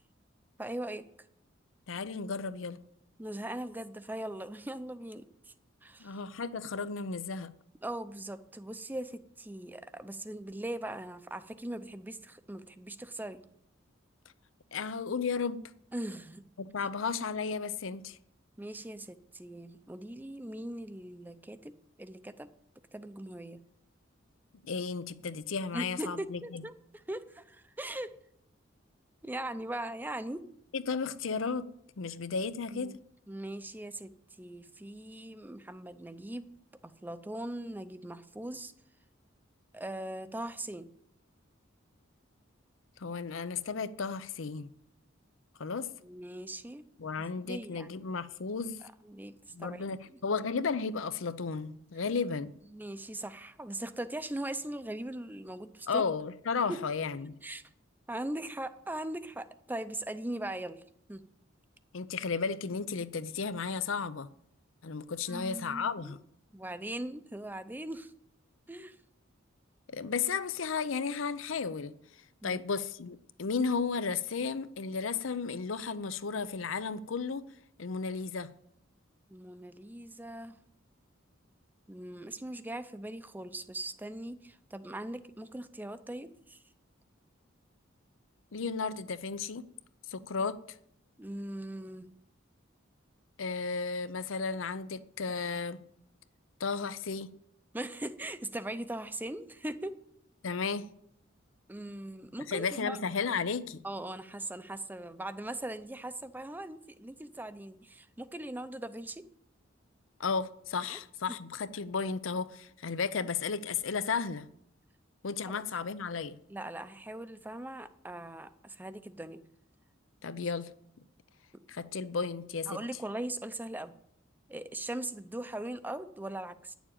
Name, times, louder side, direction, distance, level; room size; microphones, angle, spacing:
voice 1, 0.6-1.1 3.2-5.5 5.8-6.2 7.8-13.4 15.9-16.4 18.6-22.5 22.9-23.6 25.7-26.7 27.1-28.1 29.2-30.4 32.7-33.0 33.3-36.5 36.8-38.7 39.7-40.9 46.0-46.9 47.4-48.1 49.1-50.2 52.7-56.0 56.7-56.8 57.4-57.6 58.1-60.8 61.1-61.2 65.3-66.1 66.5-68.1 68.7-69.0 72.4-72.6 79.3-80.6 81.9-86.6 91.2-92.1 97.7-99.9 101.7-103.0 103.8-109.2 110.9-111.0 116.5-119.4 122.7-123.9 124.5-126.7, right 1 dB, 10° right, 0.6 m, -40 dB
voice 2, 1.9-2.8 6.0-7.5 14.7-15.6 16.6-18.2 24.7-26.6 30.7-31.7 32.0-33.0 43.0-44.7 45.6-45.9 47.0-48.8 49.5-52.5 55.9-57.4 61.9-64.3 64.8-66.2 69.9-71.9 72.4-77.5 77.8-78.5 88.5-89.7 90.1-90.6 93.4-95.8 96.6-97.3 100.4-100.9 102.5-103.8 110.2-114.5 115.2-116.4 120.2-120.7 121.7-122.8, left 5 dB, 80° left, 0.6 m, -34 dB
10.0 x 7.1 x 8.6 m
head